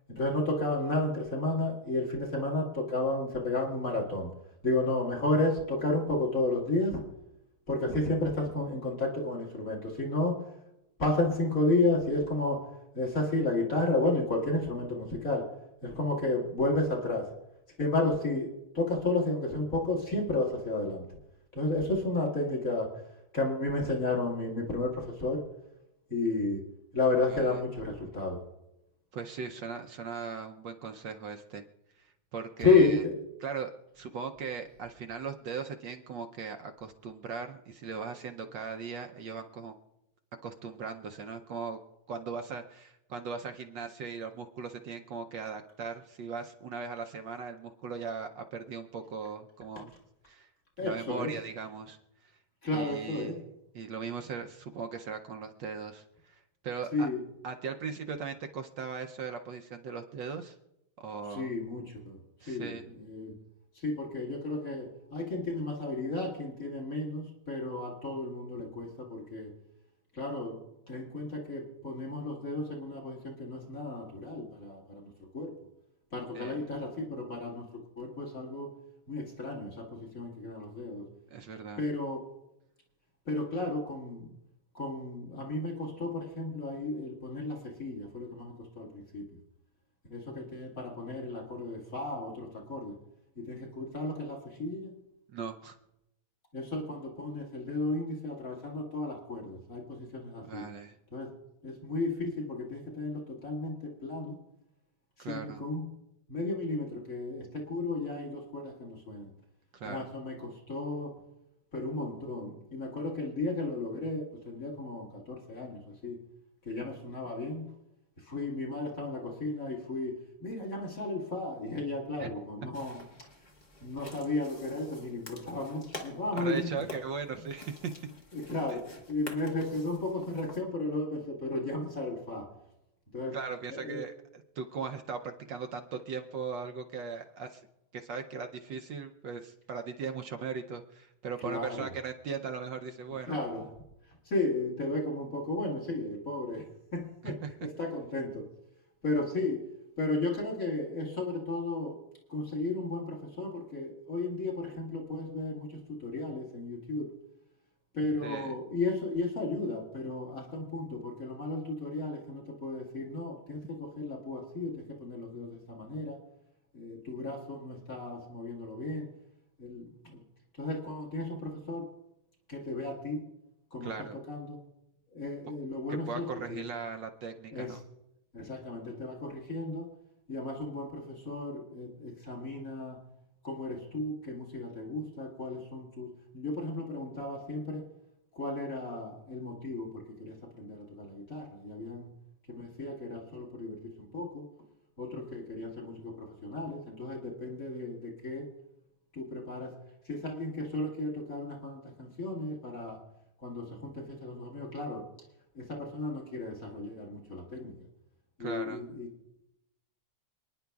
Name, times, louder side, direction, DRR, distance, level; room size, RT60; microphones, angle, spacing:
voice 1, 0.1-4.3 4.6-7.0 7.7-10.4 11.0-12.6 12.9-15.4 15.8-17.3 17.8-18.5 18.7-21.0 21.5-22.9 23.3-25.4 26.1-26.6 26.9-28.4 32.6-33.2 50.8-51.3 52.6-53.3 56.9-57.2 61.3-62.2 62.5-63.3 63.8-69.5 70.2-70.6 70.9-75.0 75.3-75.6 76.1-77.6 78.0-78.7 79.1-81.1 81.8-82.2 83.3-84.3 84.8-88.9 89.1-89.3 90.1-92.9 93.4-94.9 96.5-100.6 101.1-101.3 101.6-104.4 105.3-105.9 106.3-109.3 109.8-111.2 111.7-116.2 116.7-117.7 118.3-123.0 123.8-126.8 128.3-132.5 133.1-133.4 133.7-134.0 141.4-141.9 143.3-143.7 144.3-146.6 146.9-147.3 147.6-148.4 149.0-149.6 150.0-152.0 152.3-157.1 157.9-166.2 166.7-169.1 169.6-170.2 170.6-171.9 172.5-173.2 173.7-173.9 174.3-174.6 175.1-176.6 177.5-177.8 178.3-179.9 180.3-183.0 183.4-186.1 186.3-187.8 188.4-189.9 190.2-192.1 192.5-194.4 195.0-198.4 199.2-199.8 200.1-203.0 203.4-205.0 205.6-207.7 208.4-209.1, left 2 dB, 40° left, -3 dB, 2.3 m, -33 dB
voice 2, 27.3-27.6 29.1-31.6 32.0-33.0 33.4-39.7 40.4-41.8 42.1-49.9 50.3-50.5 50.8-52.0 52.7-53.4 53.7-57.1 57.4-60.6 61.0-61.6 62.4-62.8 76.3-76.6 81.3-81.8 95.3-95.8 100.4-101.0 105.2-105.7 109.7-110.1 122.2-122.3 126.3-127.9 128.7-128.8 133.3-137.6 137.9-143.4 147.2-147.5 158.2-158.6 173.8-174.2 175.9-177.8 208.4-208.9, right 5 dB, 70° right, 6 dB, 1.3 m, -39 dB
sound 1, 122.7-130.6, left 2 dB, 25° left, 1.2 m, -48 dB
28.0 x 10.0 x 2.3 m, 0.87 s
omnidirectional pair, 2.3 m